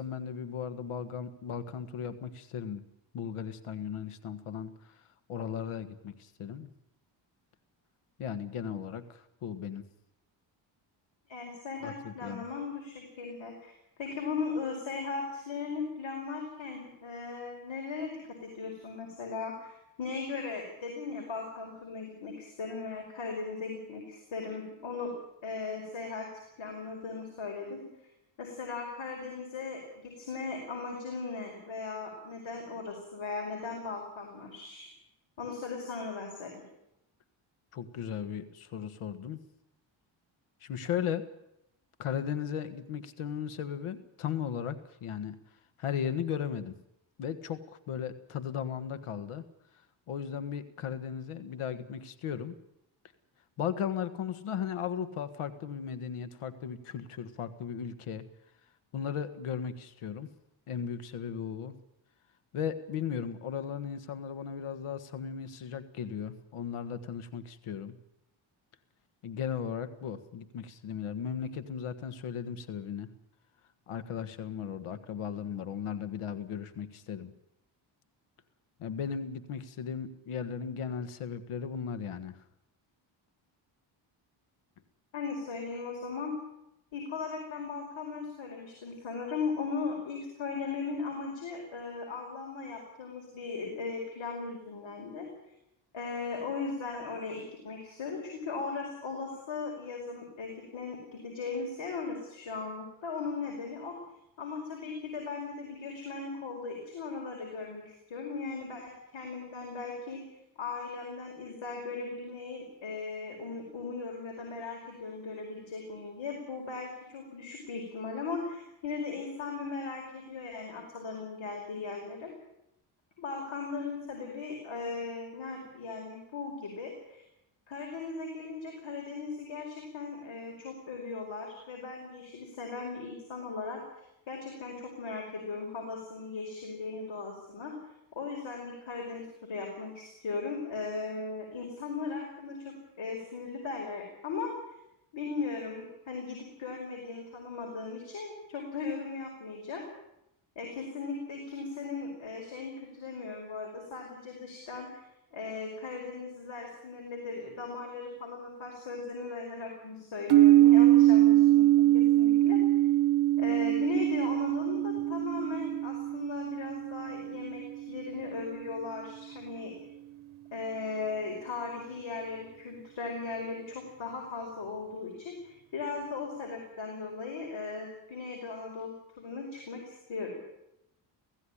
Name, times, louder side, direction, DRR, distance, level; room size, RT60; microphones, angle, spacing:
voice 1, 0.0-2.8 3.1-6.7 8.2-9.8 11.8-12.5 37.7-39.4 40.6-41.2 42.0-45.4 45.8-46.7 47.2-49.5 50.1-52.6 53.6-58.3 58.9-60.3 60.7-61.7 62.5-68.0 69.2-73.1 73.9-77.3 78.8-82.4, left 8 dB, 80° left, 12 dB, 1.6 m, -36 dB
voice 2, 11.3-19.7 20.0-25.1 25.4-26.3 26.6-27.9 28.4-34.9 35.4-36.6 85.1-86.3 86.9-95.3 95.9-104.0 104.4-110.2 110.6-122.3 123.2-127.2 127.7-133.8 134.3-137.7 138.1-144.5 145.1-149.8 150.5-154.9 155.3-162.6 163.4-169.8 170.5-180.4, left 4 dB, 65° left, 1 dB, 5.1 m, -38 dB
sound 1, 160.3-168.1, right 15 dB, 75° right, 0.9 m, -23 dB
17.5 x 15.5 x 10.0 m, 0.83 s
cardioid pair, 80°, 50 cm